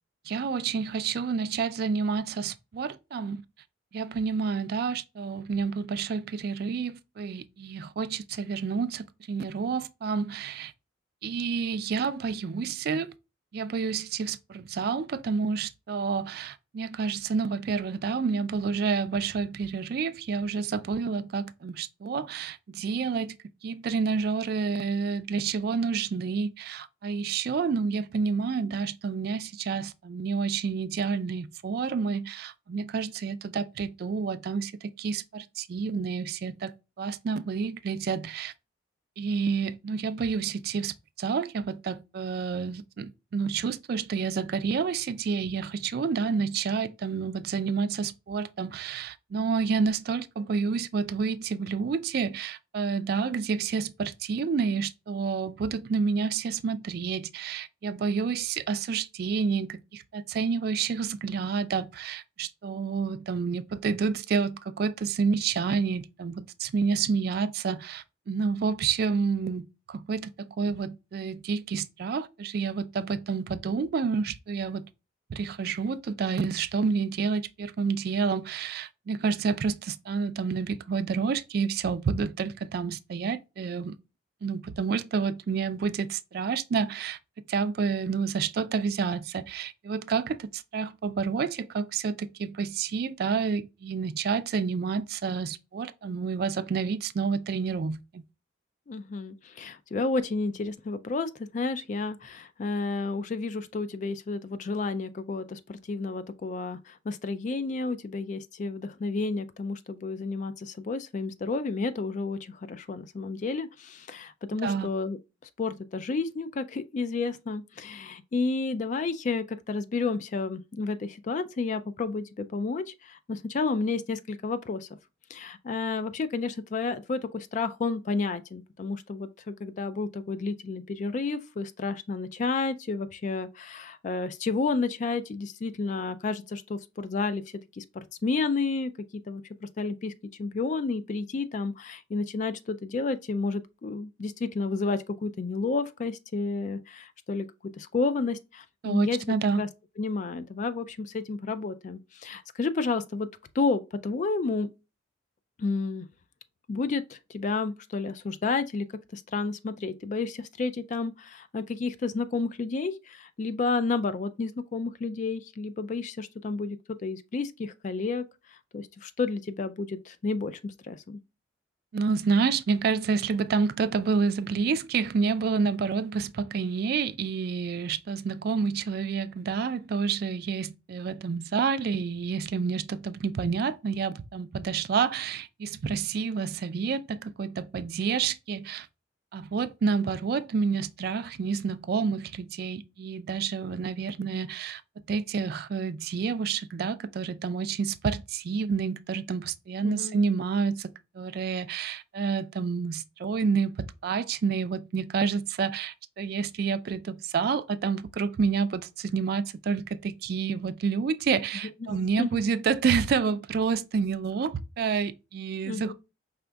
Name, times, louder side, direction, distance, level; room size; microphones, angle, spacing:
voice 1, 0.3-3.4 3.9-10.7 11.2-13.1 13.5-23.4 23.6-36.7 37.0-38.5 39.2-74.9 75.3-84.0 84.4-87.2 87.5-98.2 114.6-114.9 148.8-149.6 171.9-188.9 189.3-194.8 195.1-215.9, right 5 dB, 55° right, 0.3 m, -29 dB
voice 2, 98.9-115.2 115.6-124.9 125.3-137.4 137.8-140.1 140.4-147.5 147.8-149.7 150.0-153.3 153.6-154.7 155.6-156.1 156.7-158.9 159.1-168.2 168.7-171.2 199.8-200.2 211.8-212.3 215.6-215.9, left 4 dB, 40° left, 0.3 m, -31 dB
4.9 x 3.4 x 2.2 m
head